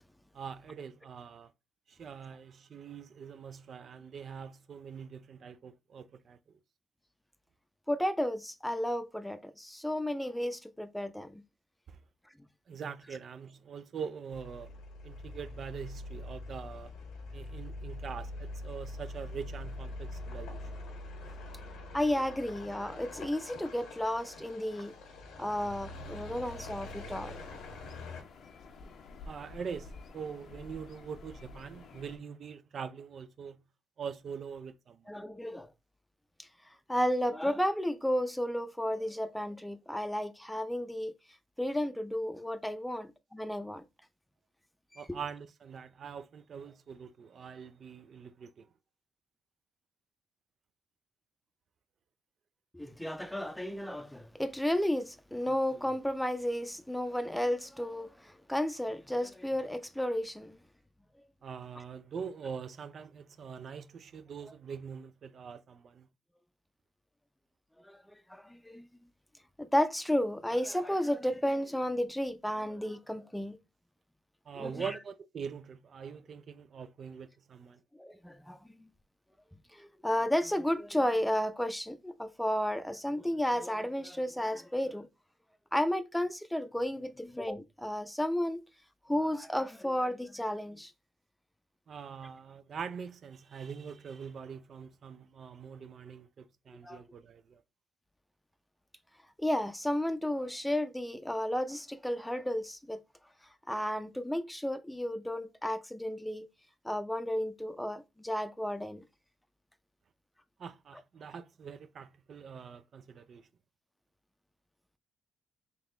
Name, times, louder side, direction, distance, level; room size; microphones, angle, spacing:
voice 1, 0.3-1.5 1.9-6.4 11.9-12.0 12.7-14.7 15.0-16.9 17.3-20.6 29.3-33.6 34.0-35.0 45.0-48.7 61.4-66.1 74.5-77.8 91.9-97.6 110.6-113.5, right 6 dB, 55° right, 0.4 m, -43 dB
voice 2, 7.9-11.4 21.9-24.9 25.4-27.4 35.1-35.7 36.4-36.5 36.9-41.1 41.6-43.8 44.9-45.0 52.7-60.6 67.8-68.9 69.6-73.6 74.6-74.9 78.0-78.9 79.7-85.1 85.7-88.6 89.1-90.9 96.8-97.0 99.4-103.0 103.7-106.5 106.8-109.0, left 1 dB, 5° left, 0.5 m, -33 dB
sound 1, 14.3-28.2, left 2 dB, 85° left, 1.2 m, -44 dB
sound 2, 25.9-32.2, left 4 dB, 65° left, 0.7 m, -51 dB
3.6 x 2.9 x 3.7 m
cardioid pair, 90°, 0 cm